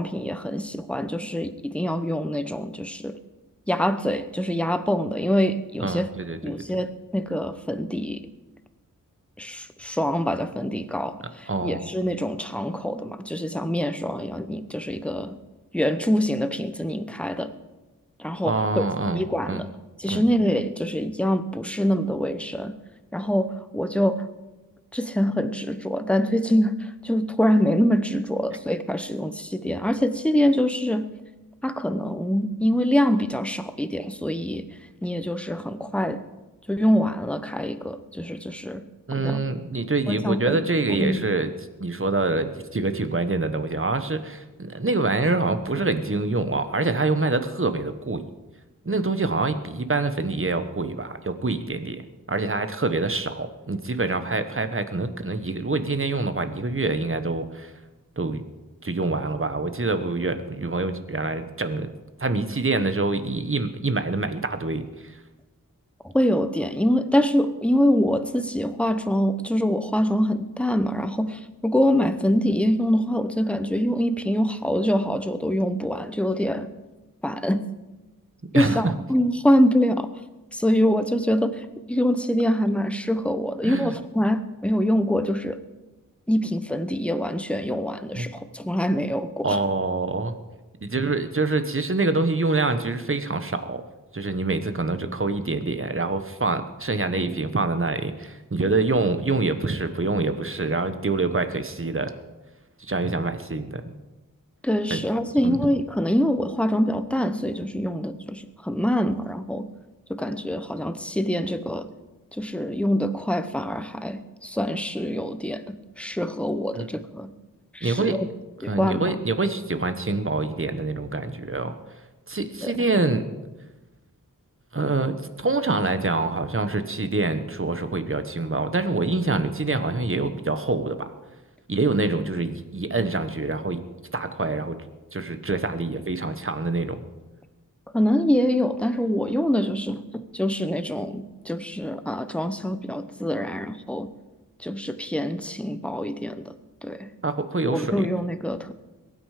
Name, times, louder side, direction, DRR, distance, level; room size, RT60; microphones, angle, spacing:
voice 1, 0.0-3.2 3.7-6.1 6.4-8.2 9.4-15.4 15.7-17.5 18.2-18.9 19.1-19.7 20.0-22.7 23.1-24.3 24.9-31.1 31.6-36.2 36.7-38.8 39.2-39.4 40.1-40.6 40.9-41.2 66.0-76.7 77.2-77.6 78.5-80.1 80.5-85.6 86.3-89.6 104.6-109.7 110.1-111.9 112.3-117.3 117.7-118.3 118.6-119.1 122.6-122.7 137.9-144.1 144.6-146.5 146.8-147.1 147.6-148.7, equal, 5° left, 10 dB, 0.9 m, -25 dB
voice 2, 5.8-6.5 11.5-11.9 18.5-19.6 20.1-20.2 39.1-41.5 41.8-48.2 48.8-52.0 52.3-57.7 58.2-58.4 58.8-61.9 62.2-65.2 78.5-78.8 83.6-83.9 88.2-88.3 89.4-90.4 90.8-93.8 94.1-102.1 102.8-103.8 104.9-105.0 105.4-105.6 116.7-116.9 117.8-118.2 118.7-121.8 122.3-123.3 124.7-131.1 131.7-133.8 134.1-134.8 135.1-137.0 147.2-148.1, right 3 dB, 35° right, 9 dB, 1.2 m, -26 dB
22.0 x 9.3 x 5.0 m, 1.1 s
wide cardioid pair, 75°, 35 cm